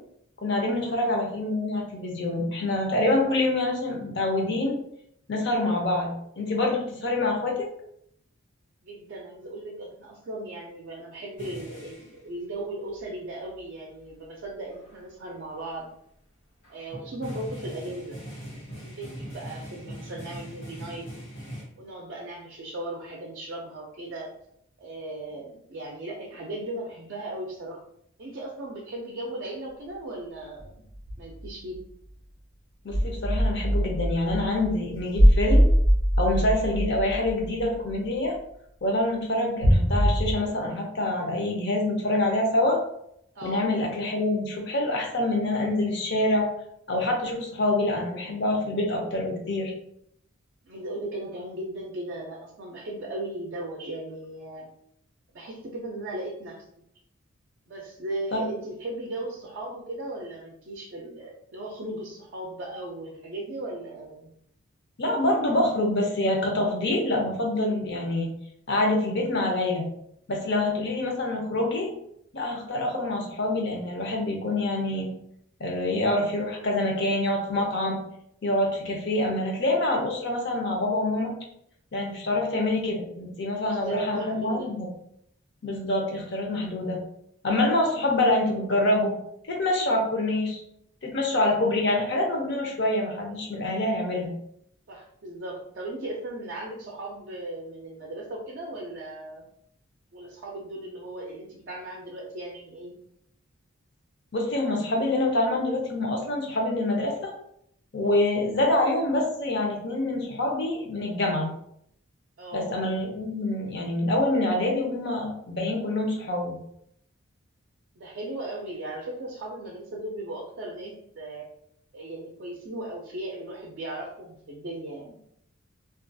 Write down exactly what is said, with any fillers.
كنا قاعدين بنتفرج على فيلم على التلفزيون. احنا تقريبا كل يوم يعني مثلا متعودين نسهر مع بعض. انتي برضو بتسهري مع اخواتك؟ جدا. عايزه اقول لك احنا اصلا يعني ب- انا بحب ال- ال- الجو الاسري ده قوي، يعني ما بصدق ان احنا نسهر مع بعض. آه، وخصوصا برضو في الاجازه بنجيب بقى فيلم، مثلا نعمل موفي نايت ونقعد بقى نعمل فشار وحاجه نشربها وكده. آه يعني لا، الحاجات دي انا بحبها قوي بصراحه. انتي اصلا بتحبي جو العيله وكده ولا مالكيش فيه؟ بصي بصراحة انا بحبه جدا. يعني انا عندي نجيب فيلم او مسلسل جديد او اي حاجة جديدة كوميدية ونقعد نتفرج، نحطها على الشاشة مثلا او حتى على اي جهاز نتفرج عليها سوا، اه. ونعمل اكل حلو ونشرب حلو، احسن من ان انا انزل الشارع او حتى اشوف صحابي. لا انا بحب اقعد في البيت اكتر بكتير. عايزه اقول لك انا كمان جدا كده، انا اصلا بحب قوي دوت يعني. آه، بحس كده ان انا لقيت نفسي. بس طب آه، انتي بتحبي جو الصحاب وكده ولا مالكيش في ال- اللي هو خروج الصحاب بقى والحاجات دي ولا؟ لا برضو بخرج، بس يعني كتفضيل لا بفضل يعني قعدة البيت مع العيلة. بس لو هتقولي لي مثلا اخرجي، لا هختار اخرج مع صحابي، لان الواحد بيكون يعني آه، يعرف يروح كذا مكان، يقعد في مطعم، يقعد في كافيه. اما هتلاقي مع الاسرة مثلا مع بابا وماما، لا انت مش هتعرفي تعملي كده. انت مثلا لو رايحة الاختيارات مكان محدودة. معين، بالظبط الاختيارات محدودة. اما مع الصحاب بقى لا، انتوا بتجربوا تتمشوا على الكورنيش، تتمشوا على كوبري، يعني حاجات مجنونة شوية محدش من اهلها يعملها. صح بالظبط. طب انتي اصلا عندك صحاب آه، من المدرسة وكده ولا ولا صحابك دول اللي هو اللي انتي بتتعاملي معاهم دلوقتي يعني ايه؟ بصي هم صحابي اللي انا بتعامل معاهم دلوقتي هم اصلا صحابي من المدرسه، وزاد عليهم بس يعني اتنين من صحابي من الجامعه. بس اه. اما ال- من يعني من الاول من اعدادي وهم باقيين كلهم صحابي. ده حلو قوي على فكرة، صحاب المدرسة دول بيبقوا اكتر ناس آه، يعني كويسين واوفياء الواحد بيعرفهم في الدنيا يعني.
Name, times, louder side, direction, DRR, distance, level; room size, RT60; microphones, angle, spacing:
voice 1, 0.4-4.7 5.3-7.7 32.8-35.6 36.2-38.4 38.8-42.8 43.4-46.5 46.9-49.7 58.3-58.4 65.0-68.3 68.7-69.9 70.3-71.9 72.3-75.1 75.6-78.0 78.4-81.3 81.9-84.9 85.6-87.0 87.4-89.2 89.5-90.6 91.0-94.3 104.3-107.3 107.9-111.5 112.5-116.6, left 1 dB, 55° left, 0 dB, 0.6 m, -26 dB
voice 2, 8.8-15.9 16.7-18.2 18.8-21.1 21.8-24.3 24.8-27.8 28.2-30.8 31.2-31.8 43.3-43.6 50.6-54.7 55.3-56.6 57.7-64.3 83.6-84.7 94.9-99.5 100.1-102.9 108.0-108.3 112.4-112.7 118.0-121.5 121.9-125.2, right 1 dB, 55° right, -1 dB, 0.4 m, -37 dB
sound 1, 11.4-12.2 13.6-13.7 14.1-14.2 14.7-15.0 16.6-21.6, equal, 70° left, 1.3 m, -40 dB
sound 2, 30.6-30.7 30.9-31.5 31.8-31.9 32.9-37.9 39.6-40.3, equal, 90° left, 0.9 m, -22 dB
2.3 x 2.3 x 2.6 m, 0.72 s
head